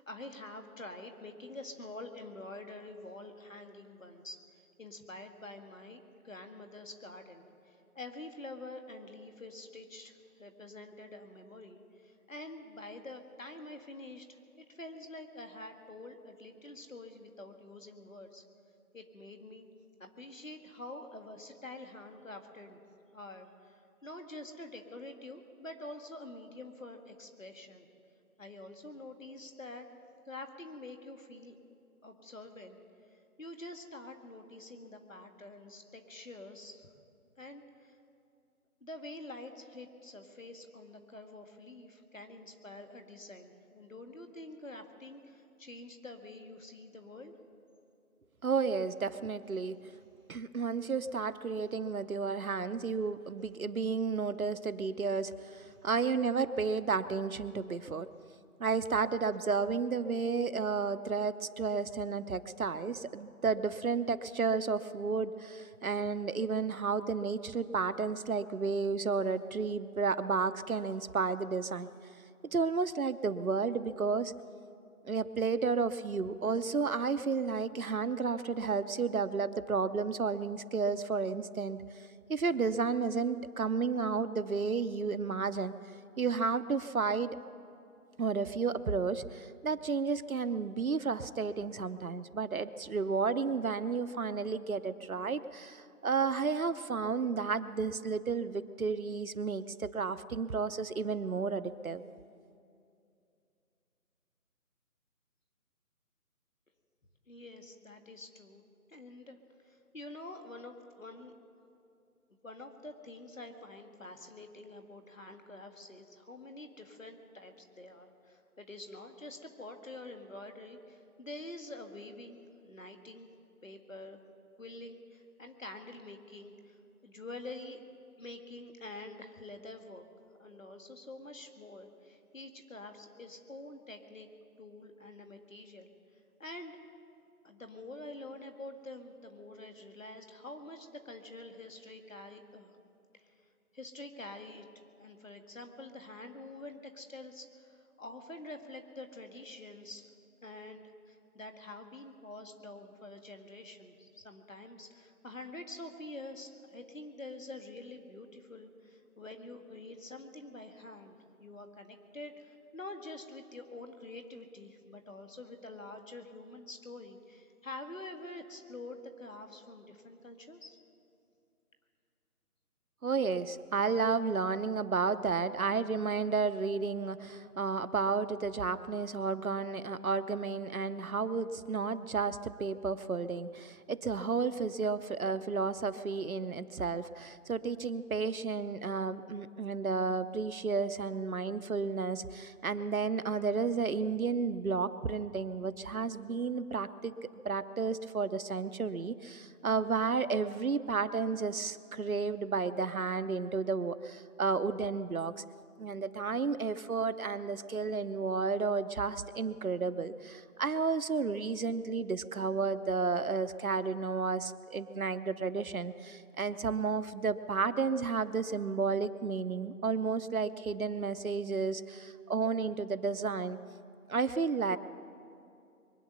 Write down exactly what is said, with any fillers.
I have tried making a small embroidery wall hanging once, inspired by my grandmother's garden. Every flower and leaf is stitched represented a memory, and by the time I finished, it felt like I had told a little story without using words. It made me appreciate how a versatile handcrafted are not just a decorative but also a medium for expression. I also noticed that crafting make you feel observant. You just start noticing the patterns, textures, and the way lights hit surface on the curve of leaf can inspire a design. And don't you think crafting changed the way you see the world? Oh, yes, definitely. Once you start creating with your hands, you be, being notice the details uh, you never paid the attention to before. I started observing the way uh, threads twist in the textiles, the different textures of wood, and even how the natural patterns like waves or a tree bra- barks can inspire the design. It's almost like the world because a platter of you. Also, I feel like handcrafted helps you develop the problem solving skills. For instance, if your design isn't coming out the way you imagine, you have to fight or if you approach that changes can be frustrating sometimes, but it's rewarding when you finally get it right. uh, I have found that this little victories makes the crafting process even more addictive. Yes, that is true. And you know, one of one one of the things I find fascinating about handcrafts is how many different types there are. It is not just a pottery or embroidery, there is a weaving, knitting, paper, quilling, and candle making, jewelry making, and leather work, and also so much more. Each crafts its own technique, tool, and a material. And the more I learn about them, the more I realized how much the cultural history carry uh, history carry it. And for example, the hand woven textiles often reflect the traditions and that have been passed down for generations, sometimes hundreds of years. I think there is a really beautiful when you create something by hand. You are connected not just with your own creativity but also with a larger human story. Have you ever explored the crafts from different cultures? Oh yes, I love learning about that. I remember reading uh, about the Japanese organ uh, orgamine and how it's not just a paper folding; it's a whole physio- uh, philosophy in itself. So teaching patience uh, mm, and uh, precious and mindfulness, and then uh, there is the Indian block printing, which has been practic- practiced for the century, uh, where every pattern is carved by the hand into the wo- uh, wooden blocks. And the time, effort, and the skill involved are just incredible. I also recently discovered the uh, Scandinavian Ignite tradition, and some of the patterns have the symbolic meaning, almost like hidden messages on into the design. I feel like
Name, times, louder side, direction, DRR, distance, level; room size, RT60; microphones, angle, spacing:
voice 1, 0.0-18.4 18.9-19.7 20.0-22.8 23.1-27.9 28.4-29.9 30.3-31.6 32.0-32.8 33.1-36.9 37.4-38.0 38.8-47.3 55.7-55.9 107.3-108.6 108.9-109.4 109.7-111.3 112.4-123.3 123.6-124.2 124.6-126.8 127.0-127.8 128.2-130.1 130.4-134.3 134.6-135.9 136.4-136.8 137.4-142.7 143.1-144.7 145.0-150.1 150.4-170.8, left 2 dB, 60° left, 6 dB, 1.8 m, -47 dB
voice 2, 48.4-49.8 50.3-58.1 58.6-71.9 72.5-74.3 75.0-81.8 82.3-85.7 86.2-87.3 88.2-102.0 173.0-197.1 197.4-205.4 205.8-223.6 224.1-224.8, right 5 dB, 65° right, 14 dB, 0.7 m, -32 dB
23.5 x 9.0 x 6.8 m, 2.5 s
figure-of-eight pair, 175°, 45 cm